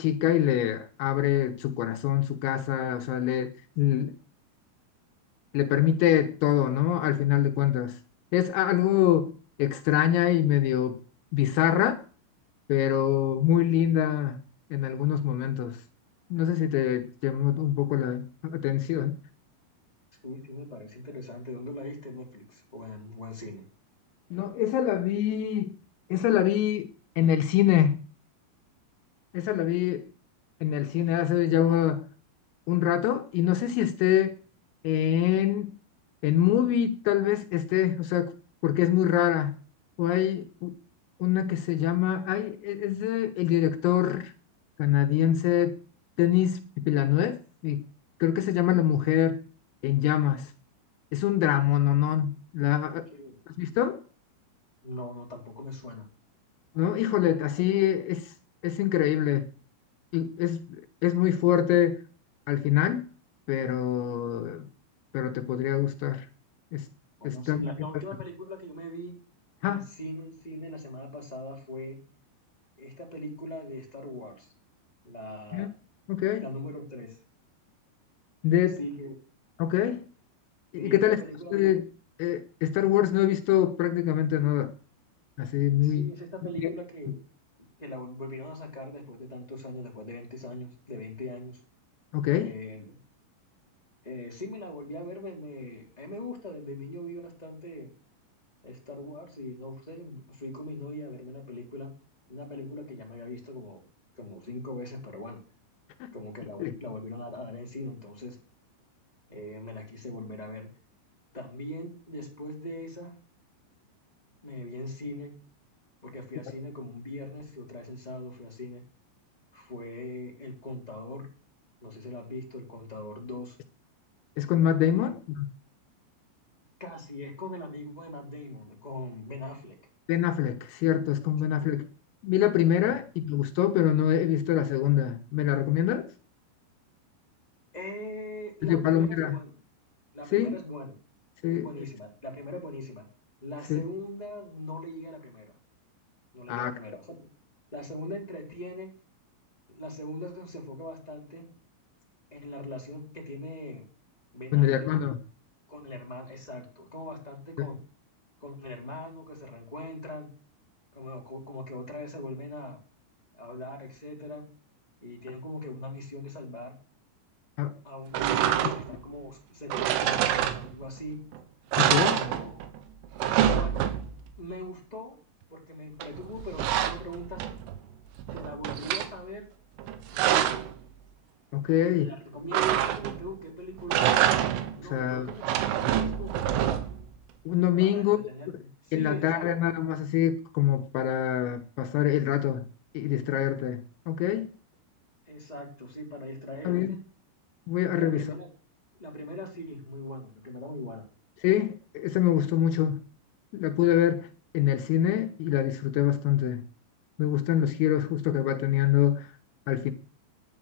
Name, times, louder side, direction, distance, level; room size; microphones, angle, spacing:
voice 1, 0.0-4.1 5.5-8.0 8.3-9.3 9.6-11.0 11.3-12.0 12.7-14.4 14.7-15.8 16.3-19.2 24.3-25.7 26.1-26.9 27.2-28.0 29.3-30.1 30.6-32.1 32.7-34.4 34.9-35.7 36.2-38.3 38.6-39.6 40.0-40.7 41.2-44.3 44.8-45.7 46.2-47.4 47.6-47.8 48.2-49.4 49.8-50.5 51.1-53.1 53.5-54.0 56.8-58.3 58.6-59.5 60.1-62.0 62.5-63.0 63.5-64.7 65.1-66.3 66.7-66.9 67.3-67.7 69.6-69.8 75.5-75.7 76.1-76.5 78.4-78.8 79.6-80.1 80.7-81.2 81.5-81.8 82.2-84.7 85.4-86.1 86.6-86.7 92.1-92.5 106.6-106.7 124.4-125.5 130.1-131.9 132.2-136.1 138.6-139.4 140.3-140.6 141.4-141.7 143.7-143.8 146.5-146.7 154.5-155.2 167.6-167.7 171.8-172.2 181.5-182.1 184.8-185.3 187.5-188.2 188.9-192.7 193.0-193.8 194.1-194.5 196.7-197.0 197.7-198.2 201.4-203.0 203.5-204.3 204.6-206.6 207.2-209.3 209.7-209.9, left 11 dB, 90° left, 3.7 m, -25 dB
voice 2, 20.2-23.6 53.1-53.4 54.8-56.1 67.2-69.1 69.6-72.0 72.8-74.5 75.0-75.7 76.4-77.2 78.8-79.2 80.8-81.7 85.8-87.2 87.6-91.6 92.4-93.0 94.0-97.9 98.6-101.9 102.3-103.8 104.1-105.4 106.1-108.4 109.3-110.7 111.3-113.2 114.4-115.3 116.0-118.8 119.5-121.3 121.8-123.6 125.0-125.1 126.8-129.8 131.6-131.7 132.8-133.0 137.7-139.5 140.1-140.9 141.5-143.0 143.4-145.5 146.3-147.2 147.7-148.9 149.7-151.5 152.3-153.8 154.3-154.9 155.7-157.8 158.4-160.3 160.9-162.8 163.3-164.5 165.0-166.8 167.8-171.2 172.0-172.7 173.3-173.9 174.4-175.2 175.5-177.4 178.3-179.5 180.1-180.4 181.7-184.2 184.7-186.8 187.8-189.5 195.3-197.0 197.9-198.5 199.0-201.0, left 1 dB, 10° left, 3.1 m, -40 dB
sound 1, 168.1-169.0 169.7-171.0 171.3-171.4 171.7-172.8 173.0-174.3 176.0-177.8 178.2-179.1 179.8-180.7 182.5-183.3 183.8-184.8 185.3-187.1, right 10 dB, 80° right, 3.6 m, -26 dB
11.0 x 10.0 x 6.3 m
omnidirectional pair, 5.8 m